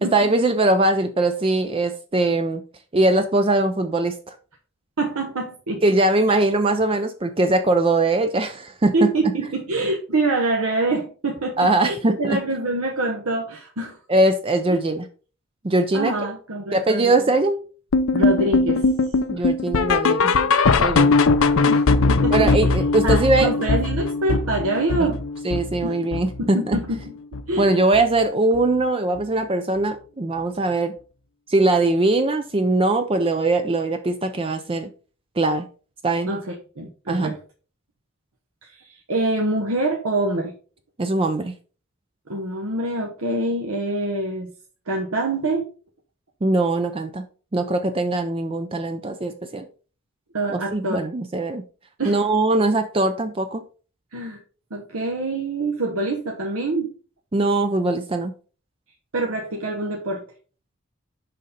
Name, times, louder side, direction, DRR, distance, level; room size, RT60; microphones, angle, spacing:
voice 1, 0.1-2.6 2.9-4.3 5.8-9.1 11.6-12.4 14.1-15.0 15.6-16.3 16.7-17.6 19.3-20.3 20.7-21.1 22.3-23.5 25.0-25.1 25.4-26.8 27.6-30.9 31.5-34.9 35.4-35.7 36.0-36.3 37.1-37.3 41.0-41.5 46.4-47.2 47.5-49.7 50.5-51.6 52.0-53.6 57.3-58.3, right 2 dB, 25° right, 8 dB, 0.4 m, -21 dB
voice 2, 5.0-5.8 6.3-6.4 8.9-14.0 14.7-14.8 15.9-17.2 18.1-18.9 19.3-19.4 21.5-22.6 23.0-25.2 25.8-26.0 26.4-27.1 27.5-27.7 36.3-37.4 38.6-40.5 42.3-44.5 44.9-45.7 50.3-51.0 52.0-52.3 54.1-54.4 54.7-56.9 59.1-60.2, right 2 dB, 80° right, 1 dB, 1.1 m, -25 dB
sound 1, 17.9-27.0 27.3-27.6 27.9-28.0 28.5-28.6 29.2-29.3, left 3 dB, 65° left, 0.5 m, -20 dB
6.6 x 5.3 x 3.9 m, 0.38 s
head